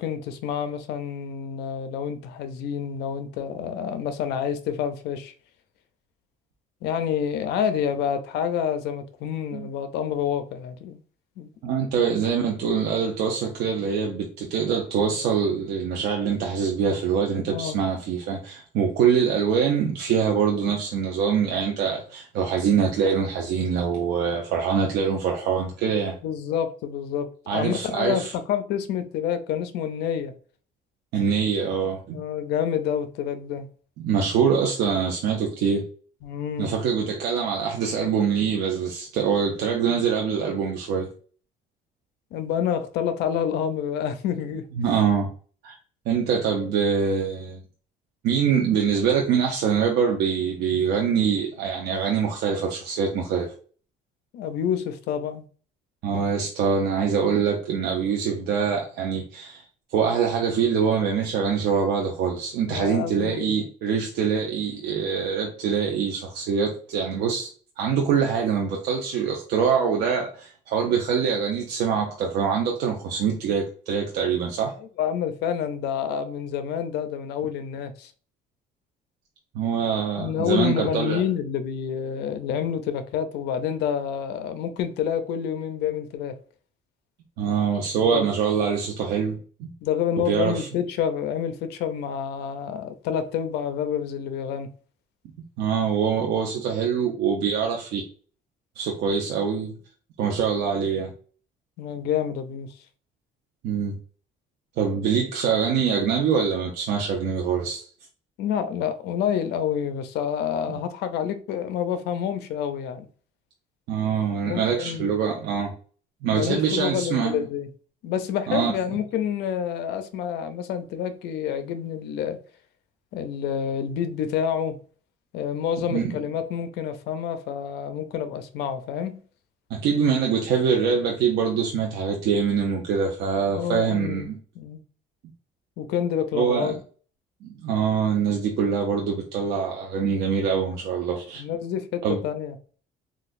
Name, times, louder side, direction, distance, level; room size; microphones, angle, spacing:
voice 1, 0.0-5.3 6.8-11.0 11.4-11.5 17.5-17.8 26.2-30.3 32.1-33.7 36.2-36.7 42.3-44.7 54.3-55.4 62.6-63.6 74.8-78.1 80.2-86.4 88.1-88.3 89.8-94.7 101.8-102.7 108.4-113.1 114.4-115.1 116.3-117.7 118.0-122.4 123.1-124.8 125.3-129.2 133.5-134.3 134.6-134.8 135.8-136.7 141.4-142.5, left 8 dB, 80° left, 0.5 m, -28 dB
voice 2, 11.6-26.2 27.5-28.3 31.1-32.2 34.0-35.8 36.6-41.1 44.8-45.3 45.6-45.8 46.1-47.6 48.2-53.5 56.0-59.6 59.9-67.5 67.8-74.7 79.5-81.2 87.4-89.7 90.2-90.7 95.6-98.0 98.8-99.7 100.2-101.1 103.6-104.0 104.8-107.8 113.9-115.7 116.2-117.5 118.5-118.7 125.9-126.2 129.7-134.4 136.3-136.8 137.4-141.4 142.0-142.2, right 6 dB, 80° right, 0.6 m, -24 dB
3.8 x 2.4 x 2.5 m
cardioid pair, 110°, 17 cm